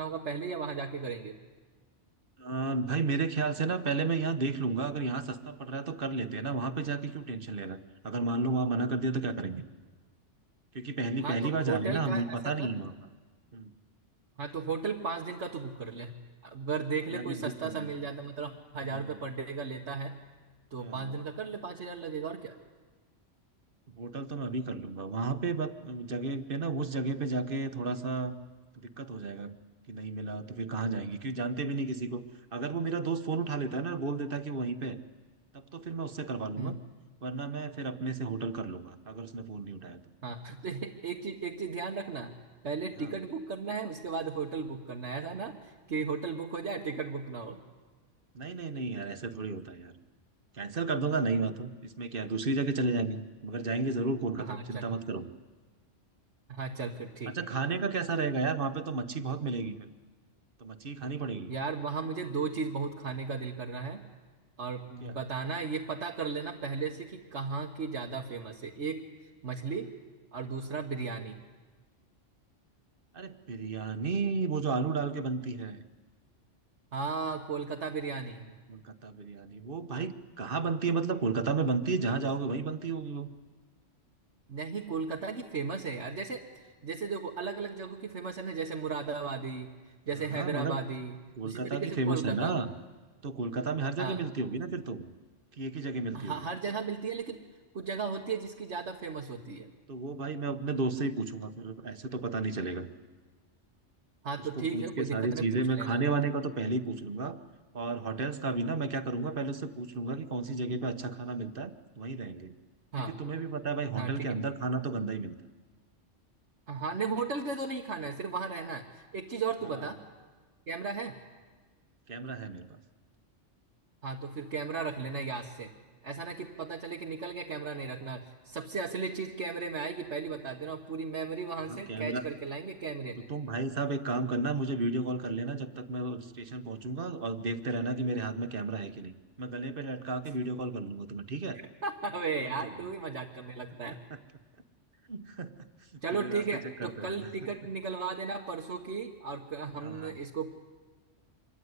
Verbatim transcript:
होगा पहले या वहां जाके करेंगे? अ, भाई मेरे ख्याल से ना पहले मैं यहाँ देख लूंगा, अगर यहाँ सस्ता पड़ रहा है तो कर लेते हैं ना, वहां पे जाके क्यों टेंशन ले रहा है, अगर मान लो वहां मना कर दिया तो क्या करेंगे? क्योंकि पहली हाँ तो पहली बार जा रहे हैं होटल ना का हम, ऐसा पता नहीं कर। है वहाँ का। हम्म। हाँ तो होटल पाँच दिन का तो बुक कर ले। अगर देख ले कोई पहले बुक सस्ता कर सा मिल लेंगे। जाता मतलब हजार रुपये पर डे का लेता है तो हाँ, पाँच दिन का कर ले, पाँच हजार लगेगा और क्या। होटल तो मैं अभी कर लूंगा वहां पे, बस जगह पे ना, उस जगह पे जाके थोड़ा सा दिक्कत हो जाएगा कि नहीं मिला तो फिर कहाँ जाएंगे, क्योंकि जानते भी नहीं किसी को। अगर वो मेरा दोस्त फोन उठा लेता है ना, बोल देता है कि वो वहीं पे है, तब तो फिर मैं उससे करवा लूंगा, हम्म। वरना मैं फिर अपने से होटल कर लूंगा अगर उसने फोन नहीं उठाया तो। हाँ तो एक चीज एक चीज ध्यान रखना, पहले हाँ। टिकट बुक करना है उसके बाद होटल बुक करना है, ऐसा ना कि होटल बुक हो जाए टिकट बुक ना हो। नहीं नहीं नहीं यार, ऐसे थोड़ी होता है यार, कैंसिल कर दूंगा, नहीं बात हो इसमें क्या है, दूसरी जगह चले जाएंगे, मगर जाएंगे जरूर कोलकाता, हाँ चिंता चल। मत करो। हाँ चल फिर ठीक अच्छा, है। खाने का कैसा रहेगा यार, वहां पे तो मच्छी बहुत मिलेगी फिर, तो मच्छी ही खानी पड़ेगी। यार वहाँ मुझे दो चीज़ बहुत खाने का दिल कर रहा है, और क्या? बताना ये पता कर लेना पहले से कि कहाँ की ज़्यादा फेमस है, एक मछली और दूसरा बिरयानी। अरे बिरयानी, वो जो आलू डाल के बनती है? हाँ कोलकाता बिरयानी। कोलकाता बिरयानी वो भाई कहाँ बनती है, मतलब कोलकाता में बनती है, जहां जाओगे वहीं बनती होगी वो? नहीं कोलकाता की फेमस है यार, जैसे जैसे देखो अलग अलग जगहों की फेमस है ना, जैसे मुरादाबादी, जैसे हाँ मगर हैदराबादी, उसी कोलकाता तरीके की से फेमस है ना, कोलकाता। तो कोलकाता में हर जगह मिलती हाँ होगी ना फिर तो, कि एक ही जगह मिलती हाँ होगी? हर जगह मिलती है लेकिन कुछ जगह होती है जिसकी ज़्यादा फेमस होती है। तो वो भाई मैं अपने दोस्त से ही पूछूंगा, फिर ऐसे तो पता नहीं चलेगा। हाँ तो उसको ठीक है, पूछ के कोई सारी दिक्कत नहीं, चीजें, पूछ मैं लेना। खाने वाने का तो पहले ही पूछ लूंगा, और होटल्स का भी ना मैं क्या करूंगा, पहले उससे पूछ लूंगा कि कौन सी जगह पे अच्छा खाना मिलता है, वहीं रहेंगे, क्योंकि हाँ तुम्हें भी पता है भाई हाँ होटल के ठीक अंदर है। खाना तो गंदा ही मिलता है। हाँ नहीं होटल पे तो नहीं खाना है, सिर्फ वहां रहना है। एक चीज और तू बता, हाँ। कैमरा है? कैमरा है मेरे पास। हाँ तो फिर कैमरा रख लेना याद से, ऐसा ना कि पता चले कि निकल गया कैमरा नहीं रखना। सबसे असली चीज कैमरे में आएगी, पहली बता दे रहा हूँ, पूरी मेमोरी वहां हाँ से कैमरा। कैच करके लाएंगे कैमरे तो में। तुम भाई साहब एक काम करना, मुझे वीडियो कॉल कर लेना जब तक मैं स्टेशन पहुंचूंगा, और देखते रहना कि मेरे हाथ में कैमरा है कि नहीं, मैं गले पे लटका के वीडियो कॉल कर लूंगा तुम्हें, ठीक है? अबे यार तू भी मजाक करने लगता है। चलो ठीक बिंदास है, के तो चक्कर कल पे। टिकट निकलवा देना परसों की, और क- हाँ हम हाँ। इसको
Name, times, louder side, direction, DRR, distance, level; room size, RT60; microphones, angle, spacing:
voice 1, 0.0-1.4 11.2-12.7 14.4-16.1 16.4-20.2 20.7-22.5 36.6-36.8 40.2-42.3 42.6-47.6 54.5-54.9 56.5-57.4 61.5-64.0 64.6-69.0 69.4-69.9 70.3-71.4 76.9-78.4 84.5-91.2 91.4-92.5 94.0-94.2 96.1-97.4 97.7-99.7 104.2-106.0 112.9-113.2 113.9-114.4 116.7-120.0 120.7-121.2 124.0-125.7 126.0-133.3 141.5-144.0 146.0-150.5, right 5 dB, 65° right, 0 dB, 1.8 m, -35 dB
voice 2, 2.4-9.6 10.7-12.9 13.5-13.7 17.1-17.9 18.8-19.2 20.8-21.1 24.0-28.3 28.8-29.6 29.9-32.2 32.5-35.0 35.5-36.7 37.2-40.0 43.0-43.1 48.3-49.9 50.5-55.3 57.3-59.9 60.6-61.5 65.0-65.2 73.1-75.8 78.7-83.3 90.1-90.7 91.4-92.7 93.2-95.1 95.6-96.4 99.9-102.9 104.6-107.4 107.7-112.5 113.0-115.3 119.6-119.8 122.1-122.8 131.7-132.2 133.3-141.6 142.4-142.5 145.1-145.5 145.9-146.4 146.8-147.3 149.8-150.1, right 3 dB, 50° right, 10 dB, 1.4 m, -33 dB
26.0 x 23.0 x 9.7 m, 1.3 s
omnidirectional pair, 1.2 m